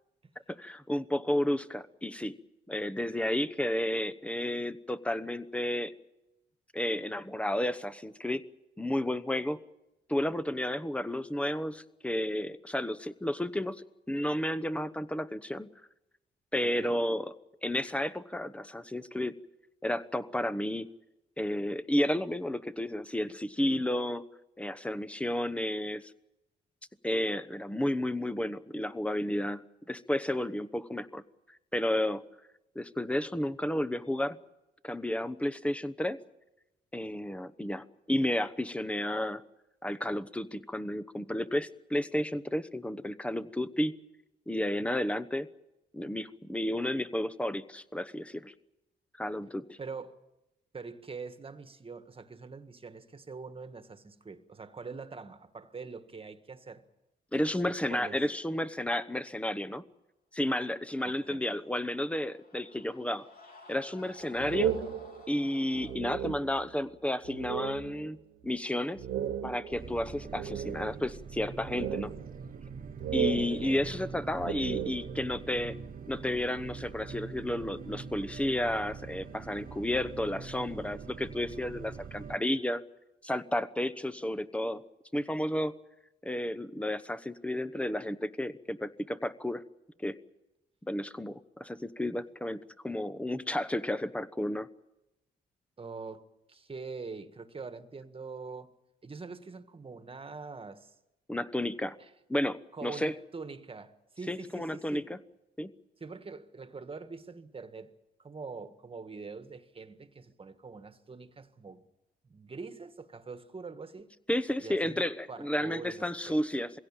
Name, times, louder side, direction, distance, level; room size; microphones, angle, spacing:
voice 1, 0.6-2.4 2.7-5.9 6.7-8.4 8.8-9.6 10.1-13.8 14.1-15.7 16.5-17.3 17.6-19.3 19.8-20.9 21.4-24.2 24.6-26.0 27.0-31.2 31.7-32.2 32.7-34.4 34.8-36.2 36.9-39.4 39.8-43.9 44.5-45.5 45.9-48.5 49.2-49.8 57.3-59.8 60.3-63.3 63.7-64.7 65.3-69.0 69.4-72.1 73.1-75.8 76.1-82.8 83.2-84.8 85.1-85.8 86.2-89.6 90.0-90.2 90.8-94.7 101.3-102.0 102.3-103.1 104.3-105.2 105.6-105.7 114.3-116.8, left 1 dB, 5° left, 1.0 m, -32 dB
voice 2, 16.6-16.9 49.8-50.2 50.7-56.8 57.6-58.2 61.0-61.4 73.6-74.0 95.8-98.7 99.0-100.9 102.0-102.1 102.7-105.1 106.0-107.9 108.2-111.8 112.2-114.1 114.6-115.0 115.3-116.4, right 4 dB, 30° right, 1.6 m, -44 dB
Screaming, 61.6-66.0, left 2 dB, 55° left, 3.4 m, -54 dB
sound 1, 64.4-66.8 67.2-68.1 68.4-68.5 69.0-71.2 71.7-72.7 73.0-75.4, right 9 dB, 90° right, 1.2 m, -35 dB
sound 2, 69.7-82.4, right 5 dB, 50° right, 1.3 m, -44 dB
22.0 x 16.5 x 8.9 m
cardioid pair, 80°, 19 cm